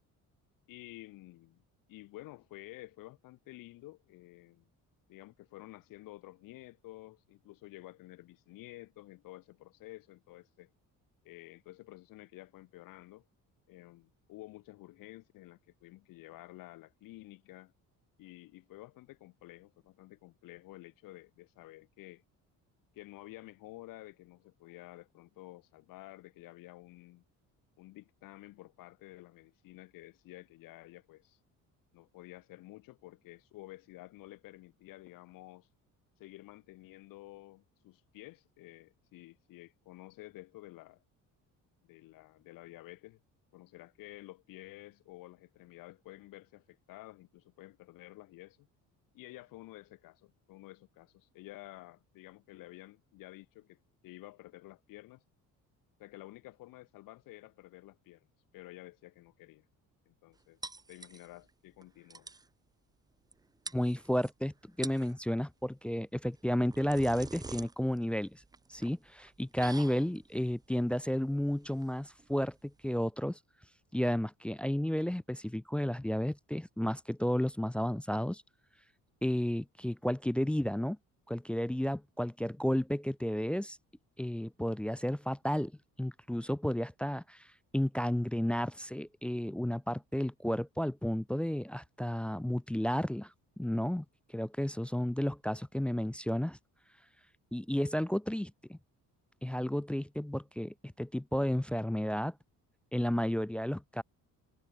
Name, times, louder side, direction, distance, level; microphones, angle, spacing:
voice 1, 0.7-1.6 1.9-4.7 5.1-10.7 11.2-13.2 13.7-17.7 18.2-22.2 22.9-27.2 27.8-31.4 31.9-35.7 36.2-41.0 41.8-43.2 43.5-48.7 49.1-55.2 56.0-58.3 58.5-59.6 60.0-60.6 60.9-62.3, left 18 dB, 80° left, 1.6 m, -51 dB
tasting the soup, 60.6-61.5 61.8-61.9 62.1-62.5 63.3-63.4 63.7-64.3 64.7-65.2 66.3-73.0, right 3 dB, 10° right, 0.9 m, -47 dB
voice 2, 63.7-68.4 68.7-73.4 73.9-78.4 79.2-81.0 81.3-83.8 84.2-85.7 86.0-87.4 87.7-93.3 93.6-94.0 94.3-96.6 97.5-98.8 99.4-102.3 102.9-104.0, equal, 5° left, 0.3 m, -32 dB
cardioid pair, 155°, 33 cm